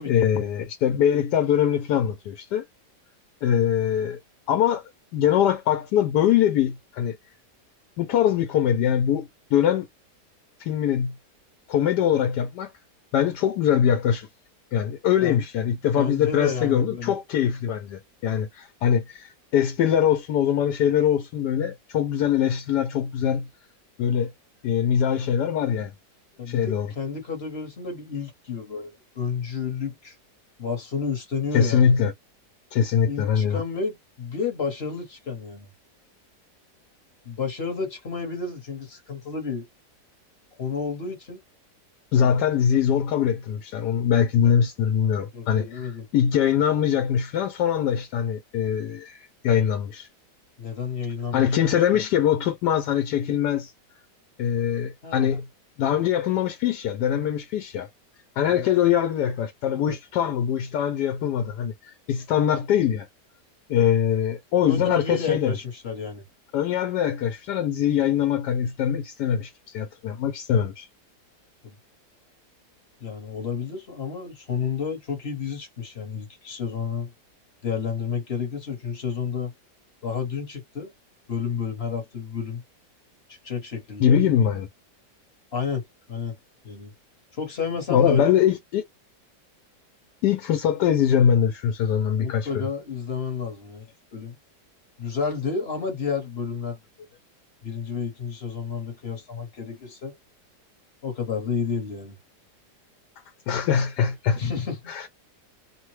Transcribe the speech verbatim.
Ee, işte beylikler dönemini falan anlatıyor işte. Ee, ama genel olarak baktığında böyle bir hani bu tarz bir komedi, yani bu dönem filmini komedi olarak yapmak bence çok güzel bir yaklaşım. Yani öyleymiş yani. İlk defa biz de Bence de Prens'te yani. gördük. Çok keyifli bence. Yani hani espriler olsun, o zamanın şeyleri olsun böyle. Çok güzel eleştiriler, çok güzel böyle e, mizahi şeyler var yani. Ya bir Şeye de doğru. kendi kategorisinde bir ilk gibi böyle. Öncülük vasfını üstleniyor yani. Kesinlikle. Kesinlikle İlk bence de. çıkan ve bir başarılı çıkan yani. Başarılı da çıkmayabilirdi çünkü sıkıntılı bir konu olduğu için. Zaten diziyi zor kabul ettirmişler. Onu belki dinlemişsindir, bilmiyorum. Yok, Hani dinlemedim. ilk yayınlanmayacakmış falan, son anda işte hani e, yayınlanmış. Neden Hani yayınlanmış kimse bilmiyorum. demiş ki bu tutmaz, hani çekilmez. E, hani Ha. daha önce yapılmamış bir iş ya, denenmemiş bir iş ya. Hani herkes o yargıyla yaklaşmış. Hani bu iş tutar mı? Bu iş daha önce yapılmadı. Hani bir standart değil ya. E, o Ön yüzden herkes yargıyla şey demiş. yaklaşmışlar yani. Ön yargıyla yaklaşmışlar. Hani diziyi yayınlamak, hani üstlenmek istememiş kimse. Yatırım yapmak istememiş. Yani olabilir ama sonunda çok iyi dizi çıkmış yani ilk iki sezonu değerlendirmek gerekirse üçüncü sezonda daha dün çıktı. Bölüm bölüm her hafta bir bölüm çıkacak şekilde. Gibi gibi mi aynı? Aynen aynen. Yani çok sevmesem de Valla ben öyle. de ilk, ilk, ilk fırsatta izleyeceğim ben de üçüncü sezondan birkaç bölüm. Mutlaka izlemen lazım yani ilk bölüm. Güzeldi ama diğer bölümler birinci ve ikinci sezonlarla kıyaslamak gerekirse o kadar da iyi değildi yani.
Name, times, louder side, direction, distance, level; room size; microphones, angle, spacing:
voice 1, 0.0-2.6 3.4-4.2 4.5-4.8 5.1-7.2 8.0-9.9 10.6-11.2 11.7-12.7 13.1-14.3 14.7-23.5 24.0-24.3 24.6-25.9 26.5-26.9 31.5-32.1 32.7-33.6 42.1-50.1 51.3-53.7 54.4-55.5 55.8-57.9 58.4-63.1 63.7-65.5 66.5-70.9 84.0-84.7 87.9-88.8 90.2-92.6 103.5-104.4 104.9-105.1, left 9 dB, 80° left, 1.2 m, -23 dB
voice 2, 15.9-17.1 26.4-30.1 30.6-32.0 33.1-35.7 37.2-39.7 40.6-41.4 42.1-42.3 45.3-46.0 50.6-51.6 51.9-52.0 55.0-55.4 58.6-58.7 64.6-66.2 71.6-71.8 73.0-77.1 77.6-79.5 80.0-80.9 81.3-82.6 83.3-84.2 85.5-86.4 86.6-86.9 87.3-88.3 92.2-94.4 95.0-97.1 97.6-100.1 101.0-102.2 104.4-104.9, left 6 dB, 40° left, 1.1 m, -31 dB
3.0 x 2.1 x 3.1 m
omnidirectional pair, 1.8 m